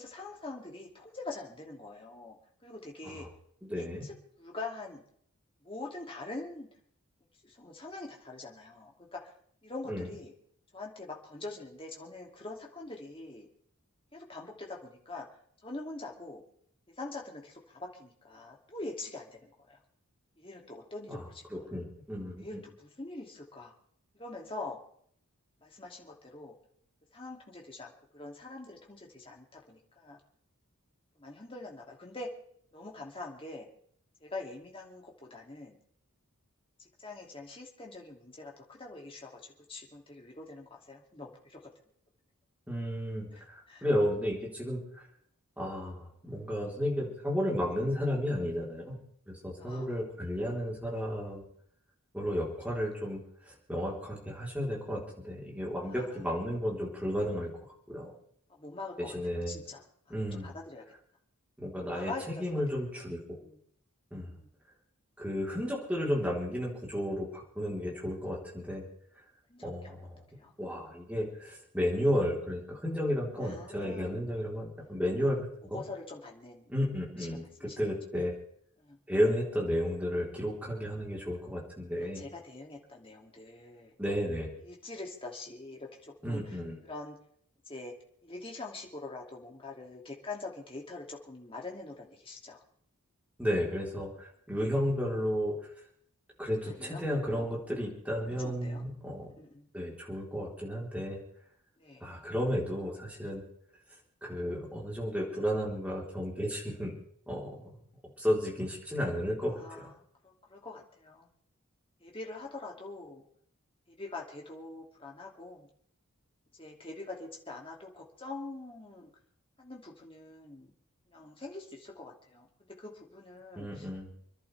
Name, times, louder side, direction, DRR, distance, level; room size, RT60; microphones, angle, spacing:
voice 1, 0.0-2.4 2.6-3.3 3.7-5.0 5.6-6.7 7.4-9.3 9.6-10.3 10.7-13.5 14.1-15.3 15.6-16.4 17.0-19.8 20.4-21.4 22.4-23.7 24.1-24.8 25.6-26.5 27.1-30.2 31.2-32.3 32.7-33.7 34.2-35.8 36.8-41.7 43.3-43.8 49.6-50.0 50.9-51.0 55.9-56.3 58.5-59.8 60.3-60.8 61.9-62.9 63.3-63.6 64.4-64.5 69.5-69.9 70.4-70.5 73.4-74.1 74.8-74.9 75.7-76.7 77.2-77.8 78.8-79.0 82.0-83.9 84.6-87.2 87.7-87.9 88.2-92.6 96.7-97.5 98.2-98.8 99.2-99.7 101.8-102.1 109.5-111.3 112.0-113.2 113.9-115.7 116.6-119.1 119.6-120.7 121.1-122.5 122.8-123.9, left 2 dB, 25° left, -1 dB, 2.5 m, -44 dB
voice 2, 3.7-4.0 9.9-10.1 21.1-21.2 21.5-22.6 42.7-44.8 45.6-49.0 49.3-51.5 52.1-57.5 57.9-58.1 59.0-59.5 60.1-60.5 61.6-63.2 64.1-64.3 65.2-68.8 69.6-70.2 70.6-75.4 75.6-75.8 76.7-77.4 77.8-78.3 79.1-82.2 84.0-84.5 86.2-86.8 93.4-95.5 96.4-99.3 99.7-101.2 102.0-103.4 104.2-106.9 107.3-107.7 108.2-109.9 123.6-124.1, equal, 5° right, -4 dB, 3.8 m, -33 dB
29.0 x 11.0 x 3.4 m, 0.64 s
head